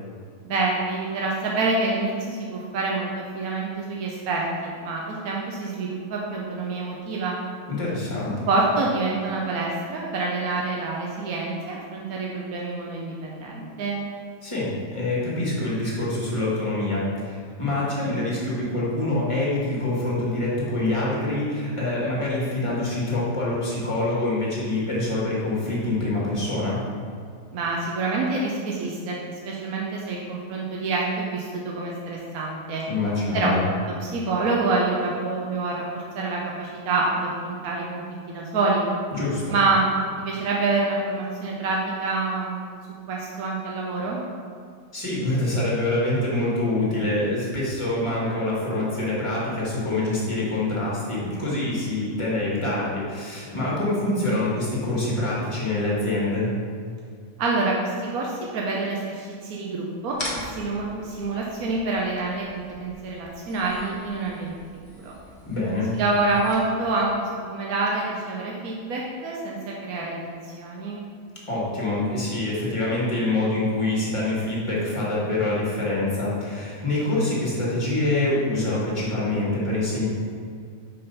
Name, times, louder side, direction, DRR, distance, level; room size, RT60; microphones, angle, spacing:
voice 1, 0.4-7.4 8.5-14.0 27.5-32.8 33.3-33.5 33.8-38.0 38.3-38.8 39.5-39.9 40.2-42.6 43.1-44.2 57.4-64.5 65.0-65.1 65.9-71.0, right 3 dB, 85° right, -2 dB, 1.2 m, -27 dB
voice 2, 7.7-8.3 14.4-26.8 32.9-33.6 39.1-39.6 44.9-56.5 65.4-65.9 71.5-80.0, left 2 dB, 20° left, -6 dB, 1.7 m, -25 dB
sound 1, 60.1-67.1, left 1 dB, 35° left, 1.3 m, -41 dB
5.3 x 4.2 x 5.4 m, 2.1 s
omnidirectional pair, 1.5 m